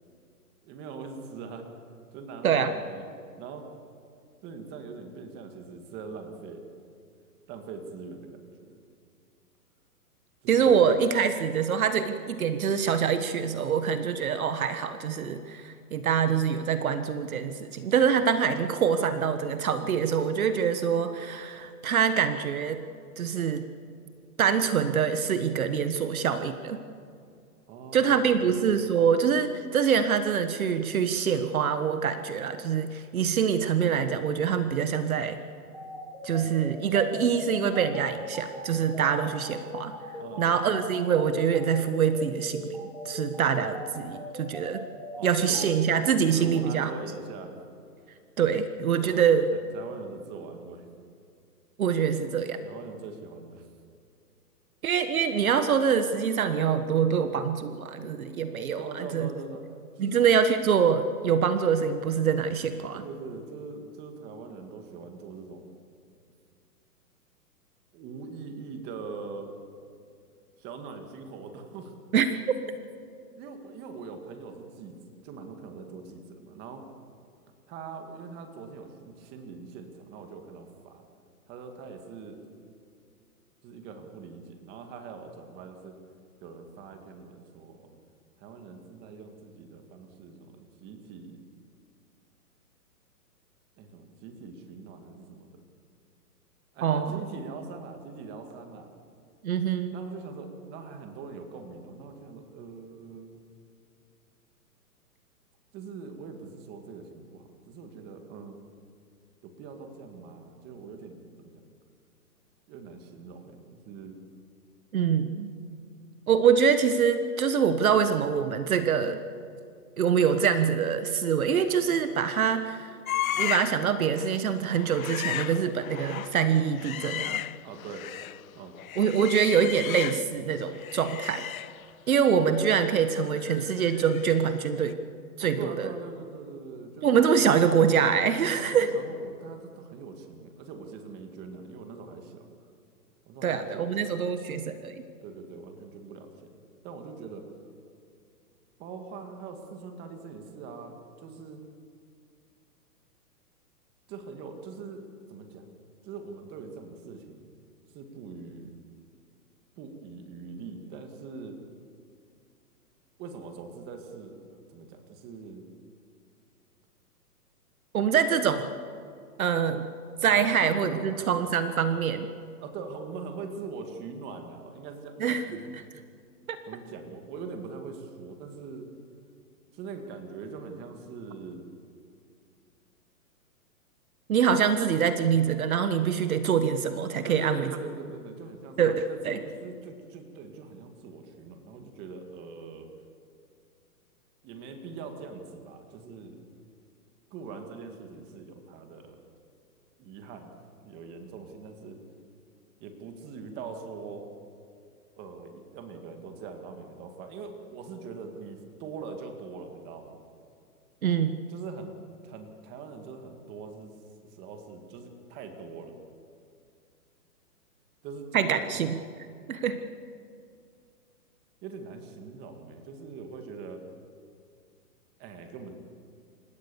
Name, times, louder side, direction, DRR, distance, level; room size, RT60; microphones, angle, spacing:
voice 1, 0.6-1.7 2.1-3.1 3.4-3.7 4.4-6.7 7.5-8.8 10.4-11.0 27.7-28.7 40.2-40.6 44.2-44.5 45.2-45.7 46.2-47.6 49.0-50.9 52.6-53.7 58.8-59.6 59.9-60.2 62.9-65.8 67.9-69.5 70.6-71.9 73.4-76.9 77.7-81.0 81.5-82.4 83.6-86.0 86.4-88.0 88.4-91.4 93.8-95.5 96.7-98.9 99.9-103.4 105.7-108.6 109.4-111.6 112.7-114.2 127.6-128.1 128.5-128.8 135.4-137.3 138.5-142.5 143.3-144.3 145.2-146.6 146.8-147.5 148.8-151.6 154.1-155.7 156.0-157.5 157.9-158.8 159.8-161.6 163.2-165.7 170.2-171.5 172.6-175.8 176.7-178.9 179.7-181.7 187.2-192.9 194.4-196.5 197.3-199.2 200.0-202.0 202.8-204.3 205.2-210.2 211.5-212.0 212.2-213.9 214.2-216.0 218.0-218.8 221.6-223.8 225.2-225.8, right 5 dB, 20° right, 5 dB, 2.1 m, -42 dB
voice 2, 10.5-22.8 23.2-23.7 24.4-26.8 27.9-35.4 36.2-39.9 40.4-42.8 43.0-44.8 45.2-46.9 48.4-49.5 51.8-52.6 54.8-59.3 60.0-63.0 72.1-72.3 96.8-97.2 99.4-100.0 114.9-115.5 116.3-119.2 120.0-122.9 123.4-127.4 129.0-131.4 132.1-135.0 135.4-135.9 137.0-138.9 143.4-145.0 167.9-168.7 169.4-169.9 170.2-172.3 175.2-175.4 175.7-175.8 176.5-176.6 184.3-187.7 188.8-189.4 211.0-211.4 218.3-218.9 219.5-219.8, right 7 dB, 60° right, 10 dB, 1.5 m, -25 dB
sound 1, 35.7-45.6, equal, 5° right, 2.9 m, -39 dB
sound 2, 123.1-123.8 124.1-124.3 124.7-128.4 128.7-130.4 130.7-134.5 134.7-134.9, left 12 dB, 60° left, 0.7 m, -35 dB
28.5 x 16.5 x 7.1 m, 2.3 s
hypercardioid pair, 155°, 47 cm